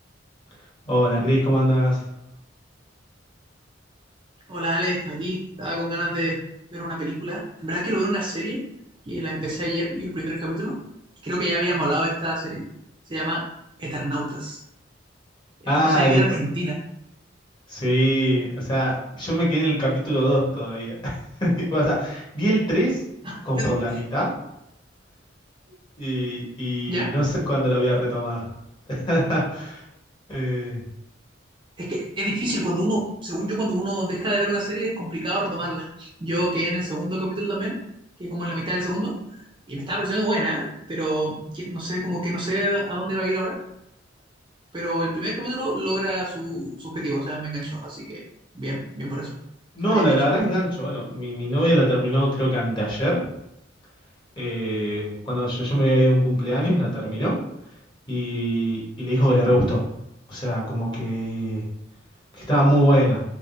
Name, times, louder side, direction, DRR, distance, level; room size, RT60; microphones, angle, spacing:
voice 1, 0.9-2.0 15.7-16.2 17.7-21.1 21.4-23.0 23.4-24.3 26.0-28.4 28.9-29.8 30.3-30.8 49.7-53.2 54.4-57.4 58.1-59.8 60.3-61.6 62.3-63.2, equal, 25° left, -5 dB, 1.0 m, -22 dB
voice 2, 4.5-6.4 6.7-8.6 9.1-10.8 11.2-12.6 13.1-13.4 13.8-14.6 15.6-16.8 23.2-23.7 26.9-27.1 31.8-37.8 38.2-39.2 39.7-43.5 44.7-48.2 48.5-49.3 49.9-50.2, right 1 dB, 25° right, -4 dB, 0.5 m, -27 dB
3.4 x 2.1 x 2.5 m, 0.80 s
head